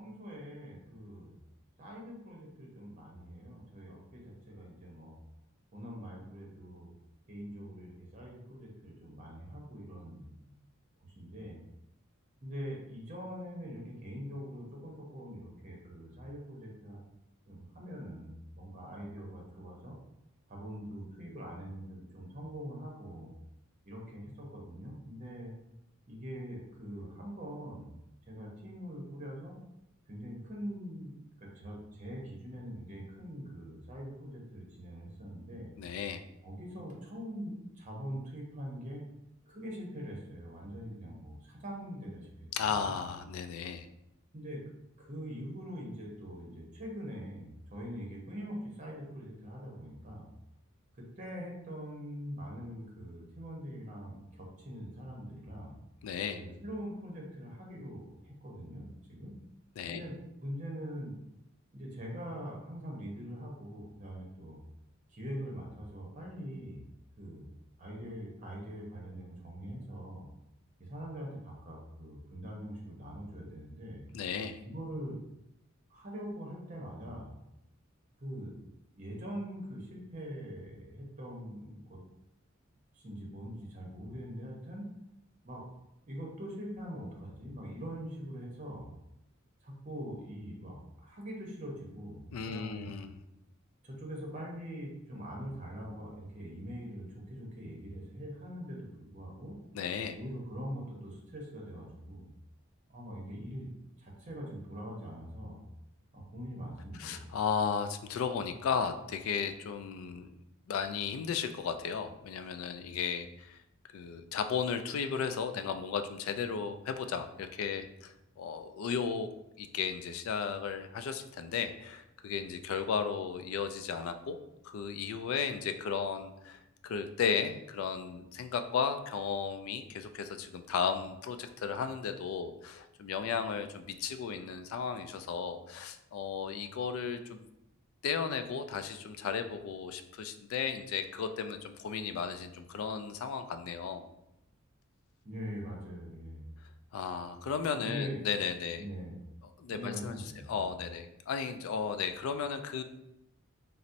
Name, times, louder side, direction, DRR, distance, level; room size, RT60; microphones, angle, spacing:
voice 1, 0.0-1.4 1.8-5.2 5.7-6.9 7.3-10.5 11.1-11.6 12.4-17.0 17.5-19.9 20.5-23.3 23.8-25.5 26.1-27.9 28.3-29.6 30.1-31.1 31.4-35.7 36.4-39.0 39.5-42.3 42.6-42.9 44.3-44.6 45.0-50.3 51.2-55.8 56.3-59.4 59.9-61.1 61.7-64.6 65.1-66.8 67.2-67.4 67.8-70.3 70.8-74.0 74.6-75.2 75.9-77.3 78.2-78.5 79.0-82.0 82.9-84.9 85.4-85.6 86.1-88.9 89.6-92.9 93.8-99.6 100.1-102.3 102.9-103.7 104.0-105.6 106.1-107.2 145.2-146.5 147.7-148.2 148.8-149.2 149.7-150.7, equal, 40° right, -1 dB, 0.8 m, -43 dB
voice 2, 35.8-36.2 42.5-43.9 56.0-56.4 59.8-60.0 74.1-74.6 92.3-93.2 99.7-100.2 106.9-110.3 110.7-113.6 113.9-119.3 119.6-124.4 124.6-137.4 138.0-144.0 146.9-148.8 149.6-150.2 150.5-152.8, left 6 dB, 85° left, 10 dB, 0.3 m, -35 dB
4.1 x 2.0 x 2.5 m, 0.86 s
head